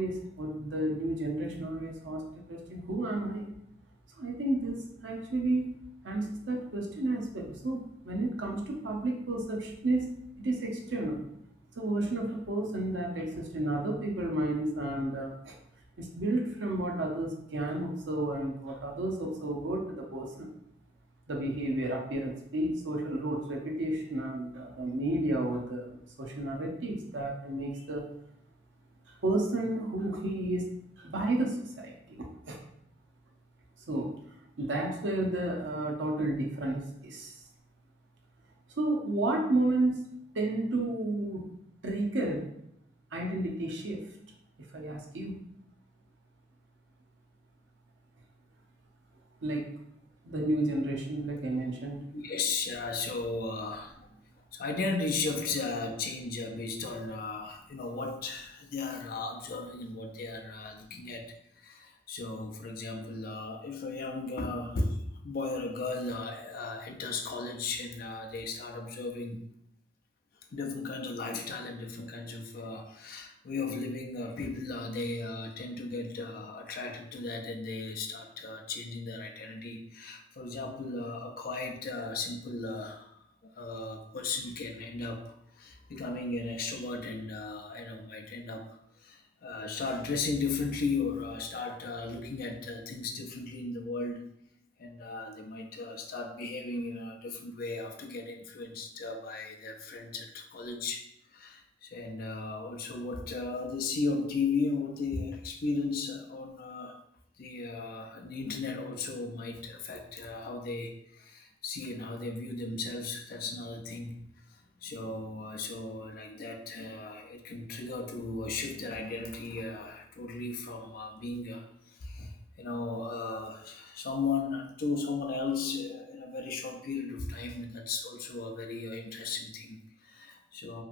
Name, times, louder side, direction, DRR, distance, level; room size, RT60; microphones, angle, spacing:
voice 1, 0.0-2.2 2.5-3.5 4.2-5.7 6.0-10.1 10.4-11.2 11.7-15.5 16.0-20.5 21.3-28.0 29.2-30.6 31.0-32.6 33.9-34.1 34.6-37.4 38.8-40.0 40.3-41.5 41.8-42.4 43.1-44.0 44.7-45.4 49.4-49.7 50.2-52.0, right 2 dB, 85° right, 1 dB, 0.6 m, -32 dB
voice 2, 52.1-54.1 54.5-61.3 61.6-65.0 65.2-69.4 70.5-83.1 83.4-94.2 94.8-101.0 101.3-107.0 107.4-114.2 114.5-130.8, left 3 dB, 55° left, 2 dB, 0.4 m, -36 dB
2.8 x 2.6 x 2.4 m, 0.72 s
head